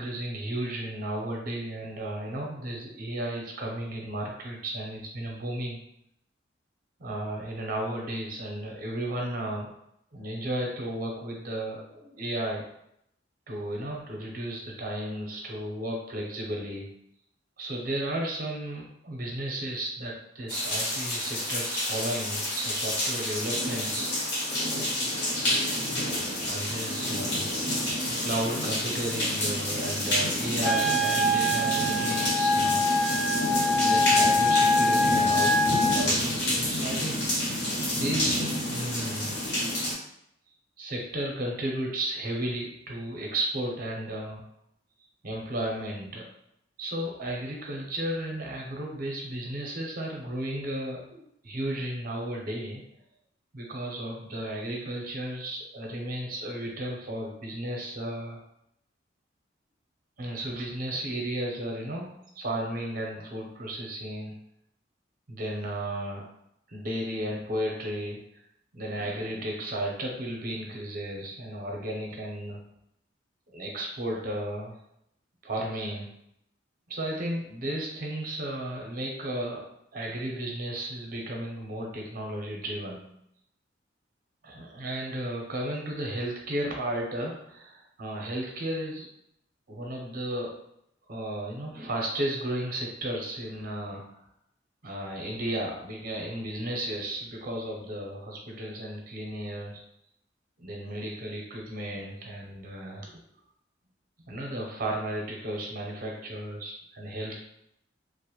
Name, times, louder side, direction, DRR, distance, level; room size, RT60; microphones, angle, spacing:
voice 1, 0.0-5.8 7.0-9.7 10.1-12.7 13.5-16.9 17.6-24.1 25.6-26.1 26.4-27.5 28.2-32.8 33.8-37.2 37.8-38.4 38.7-39.3 40.8-44.4 45.2-46.3 46.8-52.8 53.5-58.4 60.2-64.3 65.3-66.3 66.7-68.2 68.7-72.6 73.5-74.8 75.4-76.1 76.9-79.7 79.9-83.1 84.4-89.1 89.7-90.6 91.1-94.2 94.8-99.8 100.6-103.2 104.3-107.4, right 1 dB, 50° right, 0 dB, 0.6 m, -34 dB
sound 1, 20.5-39.9, left 1 dB, 65° left, 1.0 m, -29 dB
Wind instrument woodwind instrument, 30.6-36.0, left 2 dB, 5° left, 0.3 m, -24 dB
2.5 x 2.1 x 2.9 m, 0.76 s
head